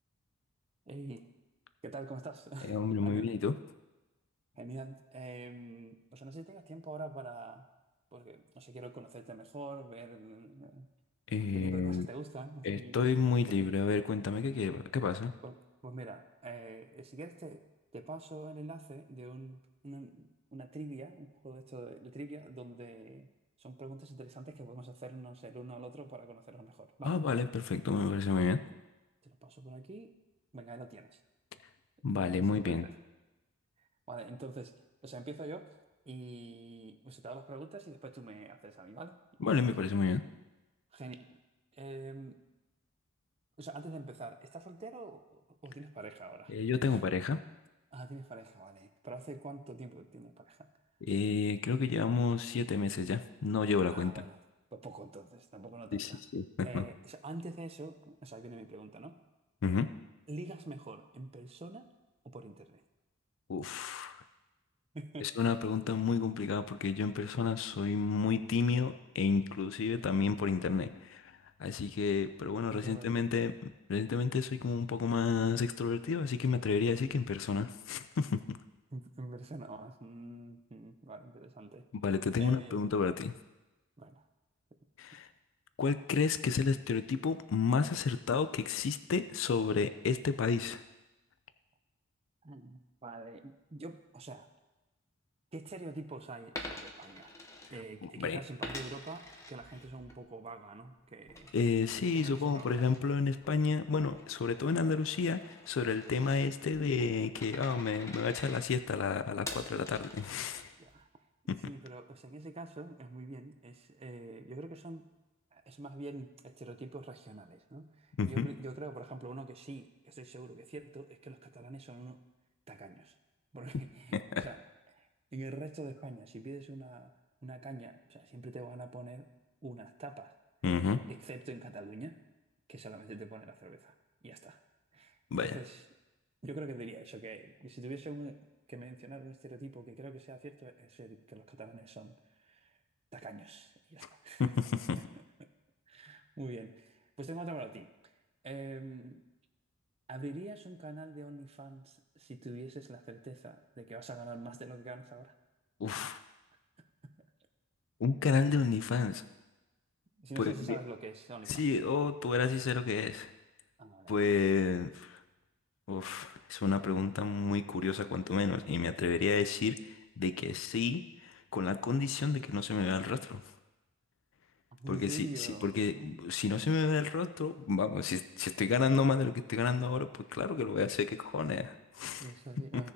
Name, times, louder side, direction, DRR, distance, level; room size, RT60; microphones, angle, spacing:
voice 1, 0.9-1.3 1.8-3.3 4.6-7.7 8.1-10.9 11.5-13.0 13.2-13.7 15.4-17.6 17.9-23.3 23.6-27.2 29.2-30.1 30.5-31.2 32.1-32.9 34.1-34.7 35.0-35.7 36.1-39.5 39.8-40.0 40.9-41.4 41.7-42.4 43.6-46.6 46.9-47.0 47.9-50.7 53.9-54.4 54.7-56.2 56.6-59.2 60.3-61.9 62.2-62.8 64.9-65.4 70.0-70.1 72.7-73.1 78.9-81.9 82.4-82.9 84.0-84.2 85.1-85.2 92.4-94.5 95.5-101.5 102.1-102.8 110.8-111.1 111.6-115.1 115.5-122.2 122.7-123.1 123.5-124.6 124.9-127.1 127.4-129.3 129.6-130.3 131.1-132.2 132.7-133.9 134.2-134.6 134.9-135.8 136.4-142.8 143.1-144.5 145.0-145.2 145.9-148.1 148.4-149.2 150.1-155.3 155.8-156.2 156.8-157.2 160.2-161.7 163.8-164.2 174.7-176.2 182.2-182.9, right 2 dB, 30° right, 9 dB, 0.5 m, -46 dB
voice 2, 2.6-3.5 11.3-12.1 12.6-15.3 27.0-28.6 32.0-32.9 39.4-40.2 46.5-47.4 51.1-54.1 55.9-56.8 59.6-59.9 63.5-64.2 65.2-71.3 71.6-73.5 73.9-78.6 82.0-83.3 85.0-85.3 85.8-90.8 98.0-98.4 101.5-110.6 111.5-111.6 118.2-118.5 124.1-124.5 130.6-131.0 135.3-135.6 144.4-145.0 155.8-156.2 158.0-159.2 160.4-160.8 161.5-163.3 164.1-165.2 165.9-173.4 174.9-182.3, left 5 dB, 70° left, 11 dB, 0.4 m, -31 dB
Coin (dropping), 96.4-98.2 98.6-100.2 100.6-111.0, left 2 dB, 15° left, 0.8 m, -47 dB
16.5 x 6.6 x 2.7 m, 1.1 s
head